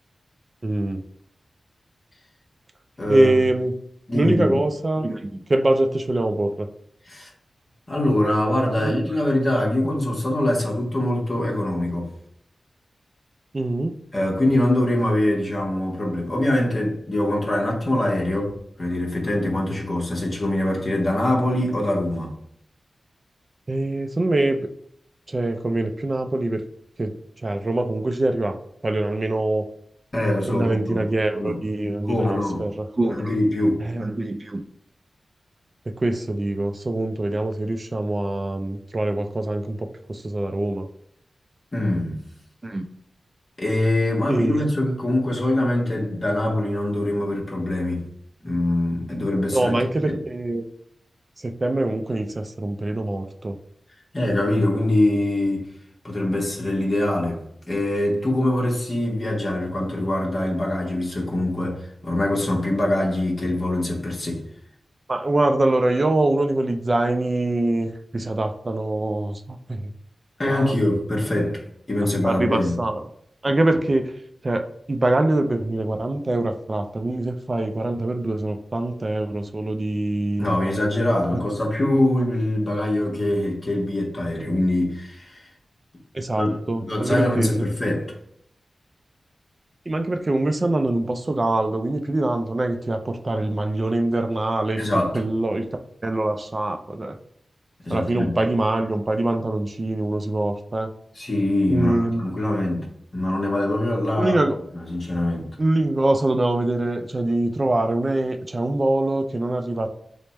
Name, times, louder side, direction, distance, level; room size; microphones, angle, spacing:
voice 1, 0.6-1.0 3.1-3.7 4.1-6.7 8.8-9.1 13.5-13.9 23.7-24.7 25.3-26.6 27.0-27.1 27.4-28.6 28.8-29.6 30.5-33.3 33.8-34.6 36.0-40.8 42.6-42.8 44.3-44.7 49.5-50.7 51.4-53.6 65.1-69.9 70.5-70.8 72.0-73.0 73.4-74.1 74.4-80.5 86.1-87.6 89.9-95.7 96.0-97.2 97.9-100.9 101.7-102.2 104.2-104.6 105.6-109.9, right 2 dB, 35° right, 0.3 m, -24 dB
voice 2, 3.0-3.3 4.1-4.6 7.1-7.3 7.9-12.1 14.1-22.3 30.1-31.0 31.3-31.6 32.0-32.6 33.1-33.8 41.7-42.2 43.6-48.0 48.4-49.8 50.1-50.2 54.1-55.7 56.0-57.4 57.7-64.4 70.4-71.6 71.9-72.7 80.4-85.4 86.4-88.1 94.8-95.2 97.8-98.3 101.2-102.8 103.1-104.4 104.7-105.4, left 1 dB, 40° left, 0.9 m, -23 dB
3.3 x 2.0 x 4.2 m
wide cardioid pair, 90°, 0 cm